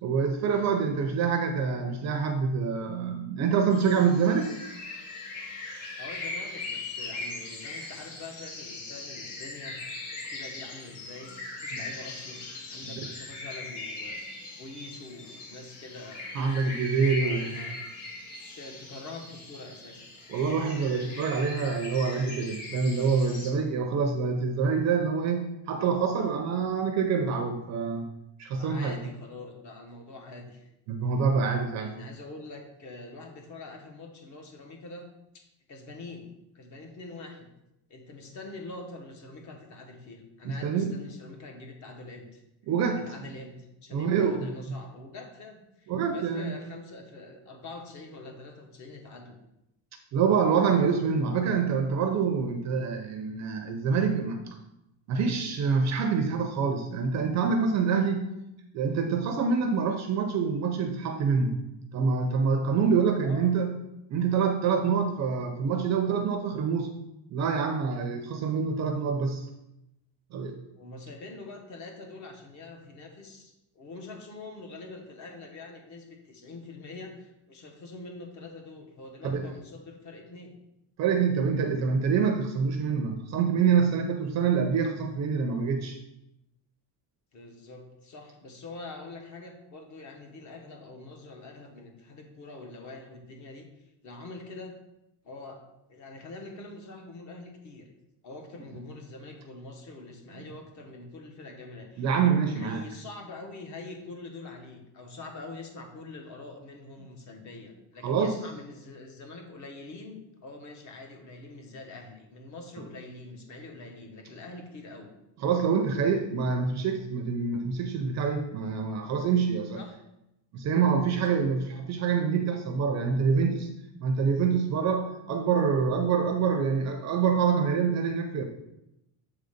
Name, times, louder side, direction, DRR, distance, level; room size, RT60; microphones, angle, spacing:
voice 1, 0.0-4.5 11.7-11.8 12.9-13.0 16.3-17.6 20.3-28.1 28.4-29.0 30.9-31.9 40.4-40.9 42.7-43.0 43.9-44.8 45.9-46.5 50.1-54.4 55.1-58.3 58.7-61.6 61.9-63.7 64.1-66.9 67.3-69.5 70.3-70.6 79.2-79.5 81.0-86.0 102.0-102.8 108.0-108.3 115.4-119.8 120.5-123.7 124.0-128.4, right 6 dB, 35° right, 5 dB, 0.5 m, -26 dB
sound 1, 3.7-23.5, left 3 dB, 75° left, 2.0 m, -40 dB
voice 2, 6.0-9.8 10.1-14.2 14.6-16.2 17.2-17.7 18.5-20.0 20.4-20.5 21.1-21.4 28.6-30.7 31.8-35.1 35.3-36.3 36.5-37.5 37.9-42.4 42.9-49.4 63.2-63.5 70.7-80.5 87.3-93.7 94.0-94.8 95.2-95.6 95.9-97.9 98.2-102.1 102.5-115.1 119.8-120.0 121.2-121.4, left 2 dB, 35° left, 3 dB, 1.2 m, -44 dB
7.4 x 3.9 x 5.0 m, 0.87 s
cardioid pair, 175°, 48 cm